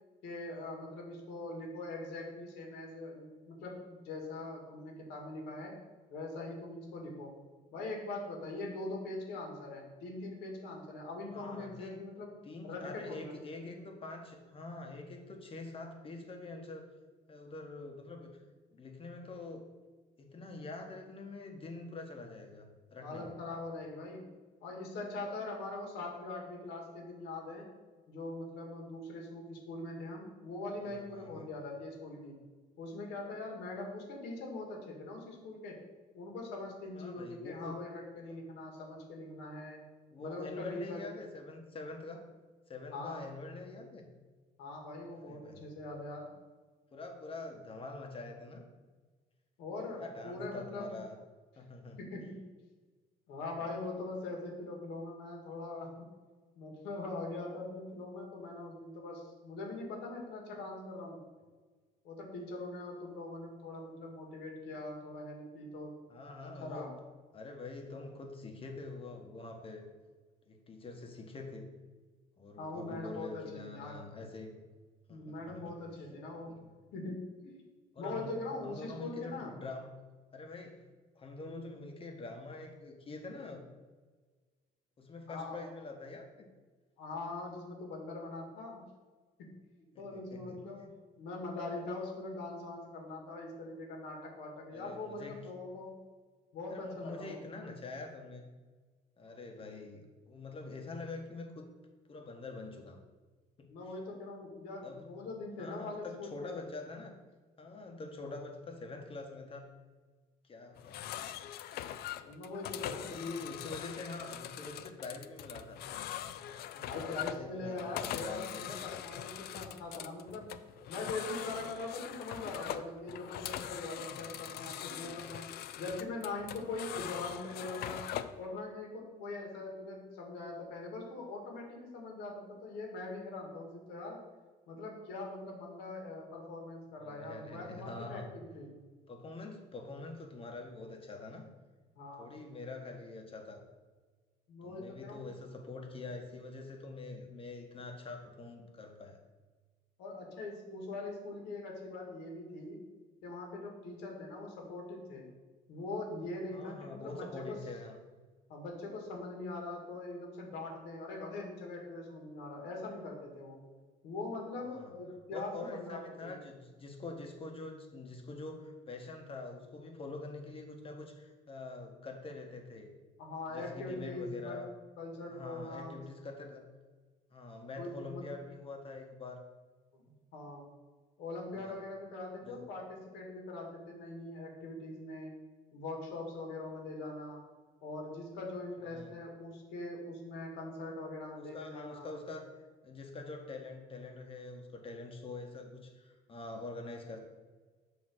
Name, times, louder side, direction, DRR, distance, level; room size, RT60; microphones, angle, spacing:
voice 1, 0.2-5.8 6.1-7.4 7.7-12.3 12.6-13.7 23.0-24.4 24.6-27.7 28.1-32.4 32.8-35.8 36.1-39.8 40.2-41.1 42.9-43.3 44.6-46.3 49.6-51.0 52.0-52.5 53.3-56.1 56.6-61.2 62.0-66.0 66.6-66.9 72.6-74.1 75.1-76.6 76.9-77.6 78.0-79.5 81.4-81.7 85.3-85.6 87.0-88.8 89.4-89.5 90.0-90.9 91.2-96.0 96.5-97.4 100.8-100.9 103.7-106.5 112.2-113.2 116.7-120.5 120.9-125.5 125.8-128.1 128.4-134.2 134.7-138.7 142.0-142.3 144.5-145.3 150.0-152.8 153.2-155.3 155.7-157.6 158.5-163.6 164.0-166.4 173.2-174.6 175.0-176.0 177.8-178.3 179.9-180.0 180.3-180.7 181.2-185.3 185.7-187.4 187.8-192.1, left 2 dB, 85° left, 0 dB, 1.9 m, -42 dB
voice 2, 11.3-12.0 12.4-16.9 17.3-18.4 18.7-19.6 20.2-23.4 30.7-31.5 36.9-37.8 40.1-42.2 42.7-44.1 45.2-45.7 46.9-48.7 49.9-51.2 51.6-52.0 66.1-66.9 67.3-69.9 70.5-71.7 72.4-74.5 75.1-75.8 76.3-76.7 77.9-79.9 80.3-80.8 81.1-83.6 85.0-86.5 89.9-90.9 94.7-95.5 96.7-98.5 99.2-101.7 102.1-103.0 103.6-103.7 104.8-105.1 105.6-107.1 107.6-109.7 110.5-111.1 112.7-115.8 117.1-118.6 137.0-138.3 139.1-141.4 142.2-143.6 144.6-149.2 156.5-158.0 164.6-164.9 165.3-172.9 173.5-174.7 175.3-176.6 177.3-179.4 181.5-181.8 182.4-182.7 188.8-189.2 191.3-192.5 192.8-197.3, left 3 dB, 35° left, 3 dB, 1.3 m, -45 dB
sound 1, 110.8-128.4, left 11 dB, 70° left, 0.4 m, -42 dB
7.6 x 3.1 x 6.2 m, 1.4 s
cardioid pair, 110°, 17 cm